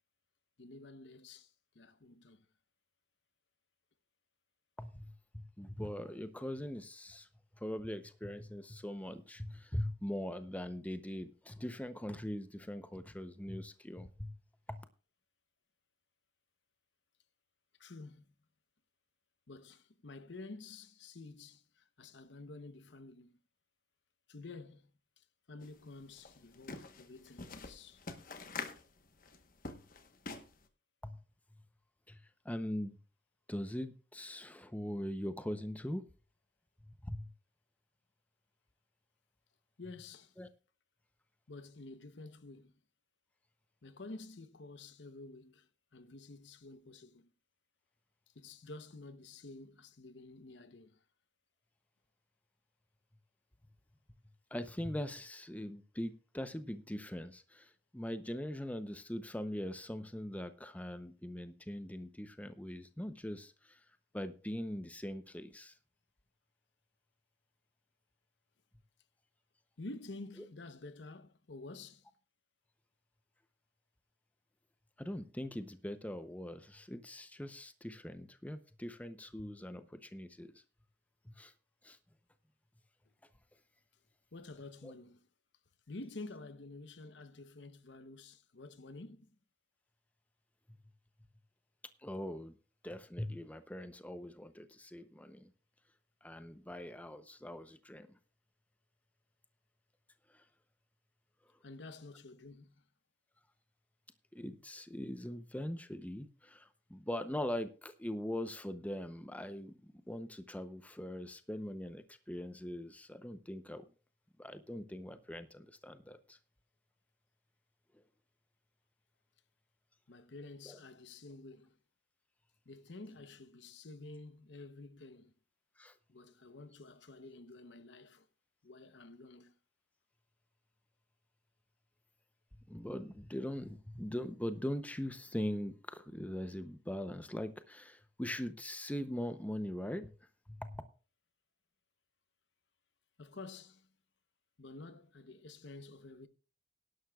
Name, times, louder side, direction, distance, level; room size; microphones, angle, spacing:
voice 1, 0.6-2.5 17.8-18.3 19.5-23.4 24.3-24.9 25.2-28.0 39.8-40.4 41.5-42.7 43.8-47.3 48.3-51.0 69.8-72.1 84.3-85.3 85.9-89.3 101.6-102.8 120.1-121.8 122.7-125.3 126.1-128.3 128.6-129.6 143.2-143.9 144.6-146.3, left 3 dB, 80° left, 0.9 m, -50 dB
voice 2, 4.8-7.3 7.5-14.3 14.7-14.8 31.0-31.2 32.1-33.0 33.5-36.0 36.8-37.3 40.4-40.5 54.5-63.8 64.1-65.7 75.0-80.6 81.3-81.5 81.8-82.0 84.8-84.9 92.0-92.6 92.8-95.5 96.2-98.2 100.3-100.4 104.3-113.8 114.4-116.4 120.7-120.8 125.8-125.9 132.5-140.1 140.5-140.8, left 1 dB, 10° left, 0.6 m, -41 dB
sound 1, 25.6-25.7 26.0-30.6, left 4 dB, 50° left, 1.1 m, -45 dB
17.5 x 11.5 x 2.3 m
head